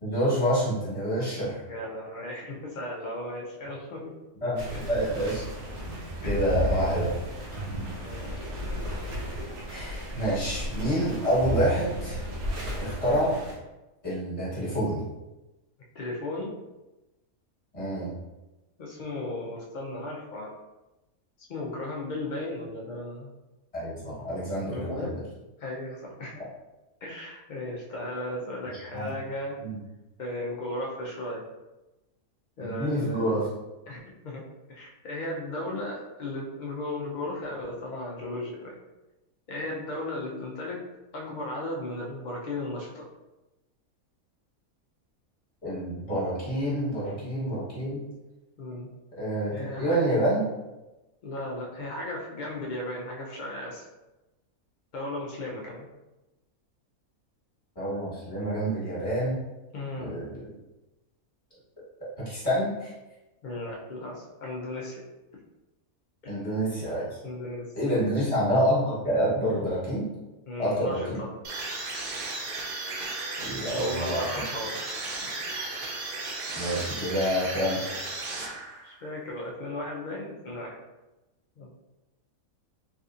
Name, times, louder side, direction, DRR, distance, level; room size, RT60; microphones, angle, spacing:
voice 1, 0.0-1.6 4.4-5.4 6.2-7.1 9.7-12.2 12.8-13.4 14.0-15.0 17.7-18.1 23.7-25.1 28.9-29.1 29.6-29.8 32.6-33.5 45.6-48.0 49.2-50.4 57.7-59.4 60.0-60.5 62.2-62.9 66.2-67.2 67.7-70.1 70.6-71.2 73.4-74.2 76.5-77.8, equal, 25° left, -9 dB, 1.2 m, -27 dB
voice 2, 1.7-4.1 4.7-4.9 6.2-6.4 6.7-6.9 8.0-8.5 15.9-16.5 18.8-20.5 21.5-23.3 24.7-25.3 25.6-26.4 27.0-29.6 30.2-31.4 32.6-33.3 33.9-34.4 34.7-38.7 39.5-40.8 41.1-43.1 48.6-48.9 49.5-50.0 51.2-53.9 54.9-55.9 59.7-60.2 63.4-65.0 66.2-66.4 67.2-68.3 70.5-71.3 73.7-74.8 75.2-75.3 76.7-77.0 78.8-80.8 81.6-81.8, left 1 dB, 70° left, -3 dB, 0.4 m, -36 dB
sound 1, 4.6-13.5, right 1 dB, 85° right, 1.3 m, -33 dB
sound 2, 71.4-79.0, right 3 dB, 60° right, 0.5 m, -35 dB
3.4 x 2.6 x 2.4 m, 1.0 s
omnidirectional pair, 1.5 m